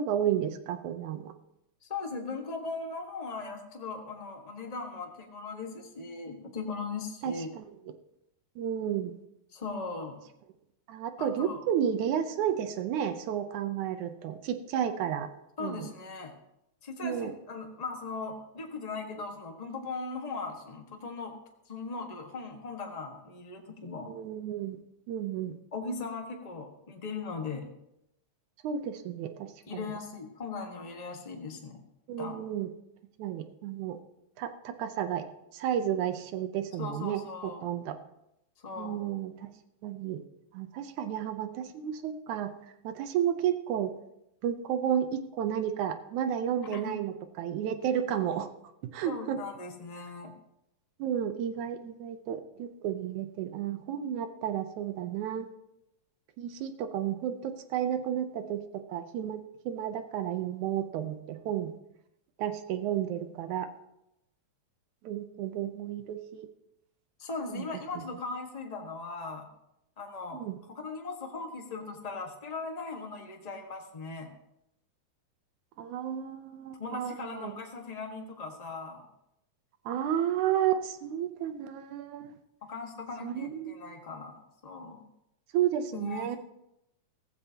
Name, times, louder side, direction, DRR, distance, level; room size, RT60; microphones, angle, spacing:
voice 1, 0.0-1.3 7.2-7.7 8.6-9.1 10.9-15.3 15.6-15.9 17.0-17.3 24.1-24.8 25.1-25.6 28.6-29.8 32.1-32.7 33.2-34.0 34.4-35.2 35.5-37.2 37.6-38.0 38.8-39.5 39.8-40.2 40.5-42.5 42.8-43.9 44.4-48.5 48.9-49.4 51.0-55.5 56.4-61.7 62.4-63.7 65.0-66.5 67.6-67.7 68.0-68.1 70.3-70.6 75.8-77.5 79.9-82.3 83.2-83.8 85.5-86.4, right 9 dB, 80° right, 9 dB, 2.2 m, -32 dB
voice 2, 1.8-7.5 9.5-10.2 11.2-11.6 15.6-16.4 16.8-21.3 21.7-24.1 25.7-27.7 29.7-31.8 32.2-32.4 36.8-37.7 38.6-39.0 46.7-46.9 49.0-50.3 67.2-69.5 70.0-70.4 70.7-74.3 76.8-79.1 82.6-85.1 85.9-86.4, left 4 dB, 40° left, 2 dB, 0.5 m, -39 dB
16.0 x 15.0 x 2.9 m, 0.83 s
omnidirectional pair, 3.4 m